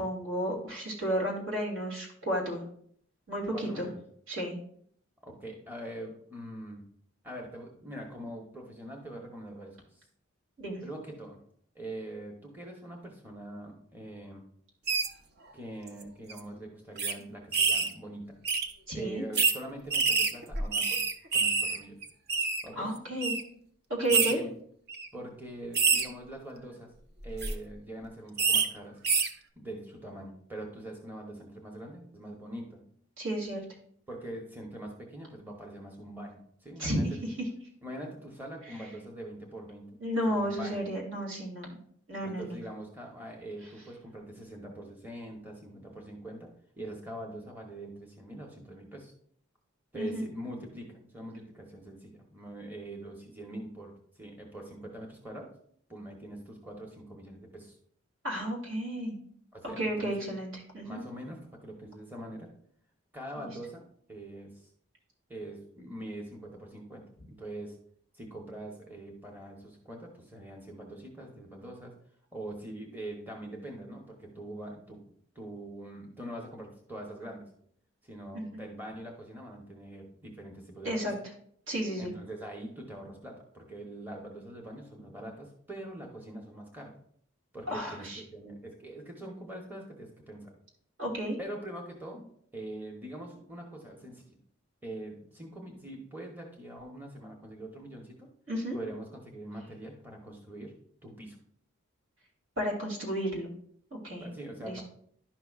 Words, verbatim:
Pongo, uf, si estuve ahorrando por ahí unos cuatro, muy Cuatro poquito, meses. sí. Ok, a ver, mm, a ver, te voy- mira, como profesional te voy a recomendar varias cosas. Dime. Primero que todo, eh, tú que eres una persona eh, que, que, digamos, le gustaría la casa ya bonita, Sí. eh, solamente meterle plata a una puerta con esos cuatro millones. ¿Ok? Ah, ok. Ok, ¿Por ok. qué? Porque, digamos, las baldosas eh, llegan a ser un poco más caras de su tamaño, pero tú sabes que una baldosa entre más grande es más bonita, Sí, es cierto. porque si entre más pequeña, pues va a parecer más un baño, ¿sí? Imagínate, Sí. imagínate tu sala con baldosas de veinte por veinte, eso es No, un eso baño. sería, no, sí, no. No, no, Entonces, no. digamos, ca- ah, eh, tú puedes comprarte sesenta por sesenta, cincuenta por cincuenta, y esas cada baldosa vale de entre cien mil a doscientos mil pesos. Entonces, Ujú. sí, multiplica, es una multiplicación sencilla. Mm, Eh, los cien mil por, sí, eh, por cincuenta metros cuadrados, pum, ahí tienes tus cuatro o cinco millones de pesos. Ah, ok. O sea, Ok, ok, entonces, excelente. más o Ujú. menos, para que lo pienses de esa manera, cada Listo. baldosa es, es mide cincuenta por cincuenta. Entonces, si compras eh, para esos cincuenta, pues serían cien baldositas, diez baldosas, o si eh, también depende, ¿no? Porque tú, va- tú, tú, mm, tú no vas a comprar todas esas grandes, sino Ujú. el baño y la cocina van a tener diferentes tipos de baldosa. Exacto. Sí, sí, sí. Entonces ahí tú te ahorras plata, porque las baldosas del baño son más baratas, pero la cocina son más caras, porque Ah, tienes que ush. tener, es que, es que son varias cosas que tienes que pensar. Ok. Pero primero que todo, eh, digamos una cosa sencilla. Eh, cinco, mi- si puedes de aquí a una semana conseguir otro milloncito, Ujú. podríamos conseguir material para construir tu piso. Para construirlo. Ok. Sí, o sea, pa- Listo.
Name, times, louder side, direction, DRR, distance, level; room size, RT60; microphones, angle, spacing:
voice 1, 0.0-2.6 3.3-3.9 4.3-4.5 10.6-10.8 18.9-19.2 22.8-23.3 23.9-24.4 33.2-33.6 36.8-37.5 40.0-41.8 42.1-42.6 49.9-50.3 58.2-59.2 59.6-61.0 63.4-63.5 78.3-78.6 80.8-81.2 81.7-82.1 87.7-88.2 91.0-91.4 98.5-98.8 102.6-103.5 103.9-104.2 104.6-104.8, equal, 70° right, -2 dB, 2.6 m, -32 dB
voice 2, 3.5-4.0 5.2-6.8 7.2-10.1 10.8-11.4 11.7-14.4 15.5-18.4 18.9-21.0 21.3-22.0 22.6-22.9 24.1-24.5 25.1-26.9 27.2-29.0 29.6-32.8 34.1-37.2 37.8-39.9 40.3-40.8 42.2-46.5 46.8-49.1 49.9-55.5 55.9-57.8 59.5-60.3 60.8-62.5 63.1-63.8 64.1-64.7 65.3-67.8 68.1-71.9 72.3-75.0 75.3-77.5 78.0-81.1 82.0-86.9 87.5-90.5 91.4-94.4 94.8-98.3 98.7-100.7 101.0-101.4 104.2-104.8, right 1 dB, 10° right, 0 dB, 0.9 m, -43 dB
sound 1, 14.9-15.1 15.9-16.0 16.3-16.4 17.0-17.1 17.5-17.9 18.5-18.7 19.4-19.6 19.9-21.8 22.0-22.6 23.2-23.4 24.1-24.3 24.9-25.1 25.7-26.1 27.2-27.5 28.4-28.7 29.0-29.3, right 5 dB, 50° right, 0.6 m, -26 dB
11.0 x 5.7 x 2.4 m, 0.63 s
head